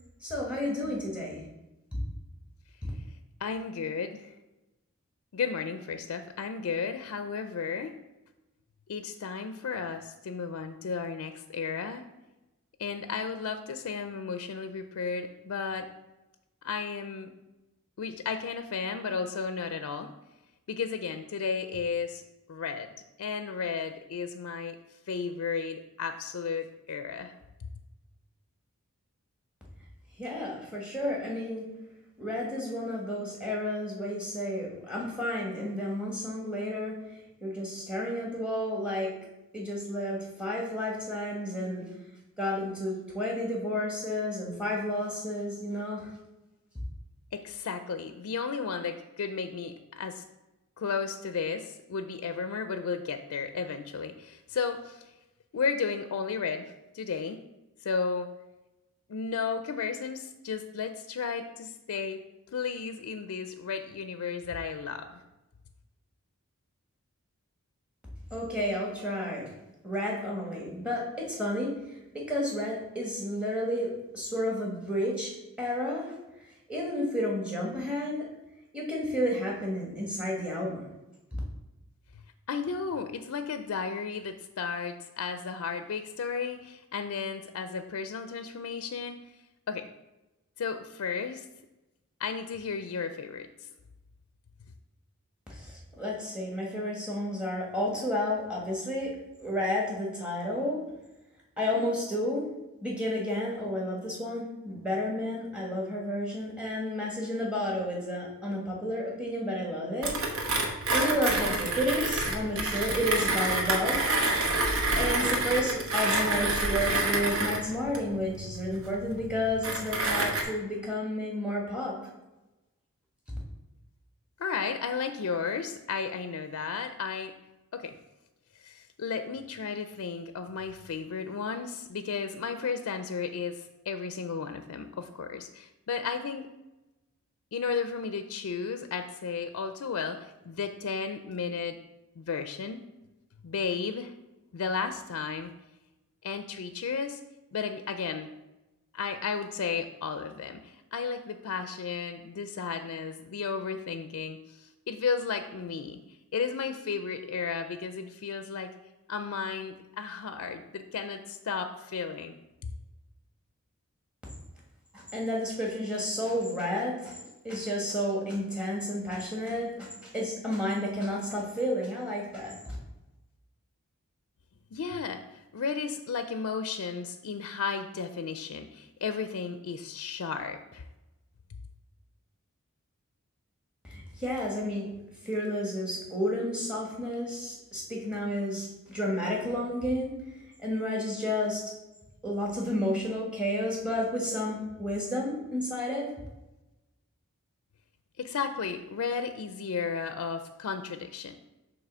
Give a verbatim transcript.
So, how are you doing today? I'm good. Good morning, first off. I'm good. However, it's time for us to move on to our next era. And I would love to say I'm emotionally prepared, but I am, which I kind of am, but also not at all. Because again, today is red, and red is my favorite absolute era. Yeah, for sure. I mean, Red is one of those eras where you say, I'm fine, and then one song later, you're just staring at the wall like you just lived five lifetimes and got into twenty divorces and five losses, you know? Exactly. The only one that could make me as close to this would be Evermore, but we'll get there eventually. So we're doing only red today. So no comparisons. Just let's try to stay, please, in this red universe that I love. Okay, I'll try. Red only. But it's funny because red is literally sort of a bridge era. Even if we don't jump ahead, you can feel it happening inside the album. I know, it's like a diary that starts as a heartbreak story and ends as a personal transformation. Okay, so first, I need to hear your favorites. Let's see, my favorite songs are All Too Well, obviously, Red, the title. I Almost Do, Begin Again, oh, I love this one. Better Man, I love her version. And Message in the Bottle is an unpopular opinion, but I love it. Really love how deep it is, how mature it is about love. And it's the first album I shared with Max Martin, which is really important because it's the path to becoming more pop. All right, I like yours. I I know that. I okay. Let me try to think of my favorite ones because my first answer is every single one of them, of course. But I think in order for me to choose, I'd say All Too Well, the ten minute version, Babe, The Last Time, and Treacherous. But ag- again, I, I would say all of them. I like the passion, the sadness, the overthinking. It feels like me. It is my favorite era because it feels like a mind, a heart that cannot stop feeling. And that description is just so red. It's just so intense and passionate. It's a mind that cannot stop feeling. I like that. Yeah, red is like emotions in high definition. Everything is sharp. Yes, I mean, Fearless is golden softness, Speak Now is dramatic longing, and Reg is just lots of emotional chaos, but with some wisdom inside it. Exactly, red is the era of contradiction.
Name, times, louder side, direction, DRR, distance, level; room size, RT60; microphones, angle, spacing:
voice 1, 0.2-1.4 1.9-2.0 2.8-2.9 30.2-31.7 32.2-37.0 37.4-39.1 39.5-41.8 42.4-46.1 68.3-69.5 69.8-71.7 72.1-75.3 75.6-76.1 76.7-78.2 78.7-80.9 81.3-81.4 95.5-99.1 99.4-100.8 101.6-102.4 102.8-110.1 110.5-114.2 114.9-121.9 164.9-167.2 167.4-172.8 183.8-184.9 185.2-190.1 190.6-191.7 192.2-196.1, left 1 dB, 5° right, -3 dB, 1.3 m, -31 dB
voice 2, 3.4-4.3 5.3-7.9 8.9-12.0 12.8-15.9 16.6-17.3 18.0-20.1 20.7-22.2 22.5-22.9 23.2-24.8 25.1-27.3 47.3-50.2 50.8-55.1 55.5-57.4 57.8-58.3 59.1-62.2 62.5-65.1 82.5-89.2 89.7-89.9 90.6-91.5 92.2-93.5 124.4-127.3 127.7-127.9 128.6-136.5 137.5-141.8 142.2-142.8 143.4-144.1 144.5-145.5 146.2-147.2 147.5-148.3 148.9-156.0 156.3-158.7 159.1-162.3 162.6-162.7 174.7-180.8 198.2-201.3, left 5 dB, 80° left, 8 dB, 0.4 m, -33 dB
Mechanisms, 110.0-120.4, right 2 dB, 75° right, 1.2 m, -28 dB
7.4 x 3.1 x 6.0 m, 1.0 s
head